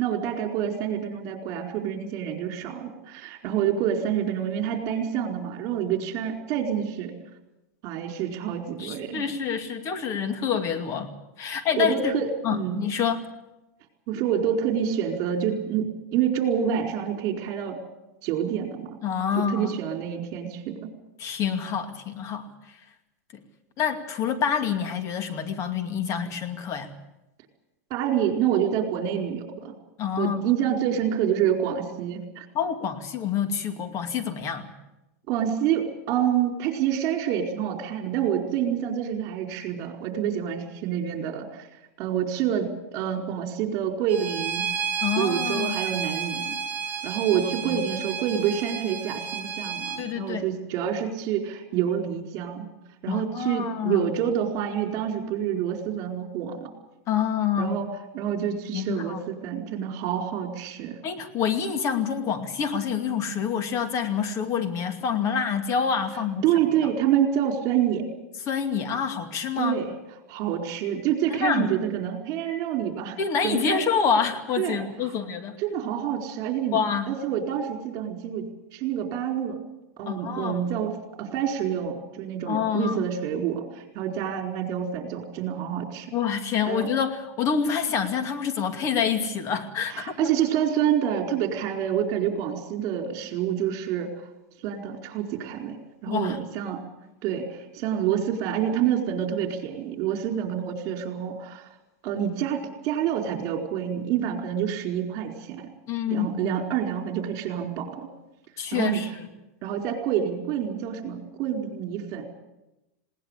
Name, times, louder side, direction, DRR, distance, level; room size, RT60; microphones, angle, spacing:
voice 1, 0.0-7.1 7.8-9.2 11.5-12.8 14.1-17.8 18.2-18.9 19.4-20.9 27.9-29.7 30.2-32.4 35.3-41.7 42.0-44.6 45.2-46.6 47.0-52.7 53.0-56.7 57.6-57.9 58.1-61.0 66.4-68.0 69.6-69.9 70.3-73.8 74.6-74.8 75.6-76.8 77.1-78.5 78.7-79.6 80.0-86.1 86.7-86.9 89.9-94.1 94.6-95.8 96.0-96.8 97.2-101.6 102.0-105.6 106.1-108.1 108.7-109.0 109.6-112.2, right 9 dB, 45° right, 3 dB, 4.6 m, -27 dB
voice 2, 8.8-12.1 12.4-13.2 19.0-19.8 21.2-22.8 23.3-23.4 23.8-26.9 30.0-30.5 32.5-34.7 45.0-45.8 47.6-47.8 50.0-50.5 53.1-54.1 57.1-57.8 58.7-59.3 61.0-66.4 68.5-69.8 71.3-71.8 73.2-75.6 76.7-77.1 80.0-80.6 82.5-83.0 86.1-90.3 96.1-96.4 105.9-106.5 108.6-109.3, left 7 dB, 40° left, 7 dB, 2.4 m, -27 dB
Bowed string instrument, 44.1-50.0, right 7 dB, 20° right, 4.5 m, -31 dB
20.0 x 18.0 x 8.4 m, 0.96 s
supercardioid pair, 130°, 8 cm